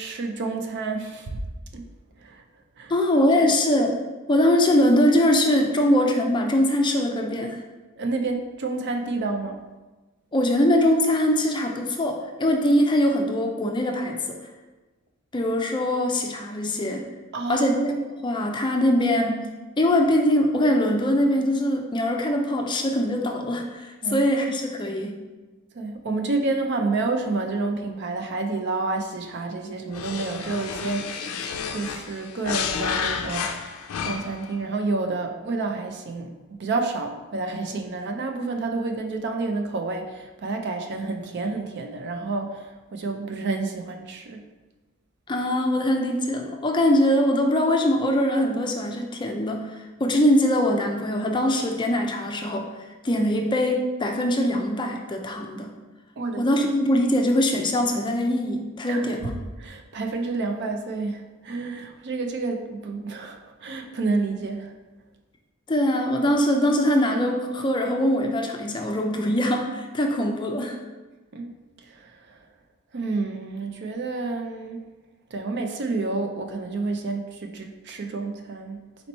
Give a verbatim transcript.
吃中餐。哦，我也是，我当时去伦敦就是去中国城把中餐吃了个遍。呃那边中餐地道吗？我觉得那边中餐其实还不错，因为第一它有很多国内的牌子，比如说喜茶这些，而且第二哦，的话，它那边因为毕竟我感觉伦敦那边就是你要是开的不好吃，可能就倒了，所以嗯，还是可以。对，我们这边的话没有什么这种品牌的海底捞啊、喜茶这些什么都没有，只有一些就是个人的那种中餐厅，然后有的味道还行，比较少，味道还行的，然后大部分它都会根据当地人的口味把它改成很甜很甜的，然后我就不是很喜欢吃。啊，我太理解了。我感觉我都不知道为什么欧洲人很多喜欢吃甜的。我之前记得我男朋友，他当时点奶茶的时候，点了一杯百分之两百的糖的。我的我当时天，不理解这个选项存在的意义，他就点了。百分之两百岁，这个这个不不能理解。对啊，我当时当时他拿着喝，然后问我要不要尝一下，我说不要，太恐怖了。嗯，觉得，对，我每次旅游，我可能就会先去吃吃中餐。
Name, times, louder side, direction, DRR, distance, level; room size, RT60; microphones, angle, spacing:
voice 1, 0.0-1.4 1.7-1.8 2.2-2.4 2.8-2.9 8.0-9.6 17.3-17.7 24.0-24.2 25.7-33.6 34.0-44.4 56.2-56.4 58.9-59.2 59.6-64.7 71.3-71.5 71.9-72.4 72.9-74.9 75.3-79.1, right 3 dB, 55° right, 5 dB, 0.5 m, -29 dB
voice 2, 2.9-4.0 4.3-7.6 10.3-14.4 15.3-17.0 17.5-18.0 18.2-19.4 19.8-25.2 45.3-52.7 53.0-55.7 56.4-59.3 65.7-70.8, left 1 dB, 20° left, 2 dB, 0.4 m, -22 dB
sound 1, 29.9-34.5, left 6 dB, 80° left, 0.4 m, -31 dB
4.2 x 3.0 x 4.1 m, 1.2 s
head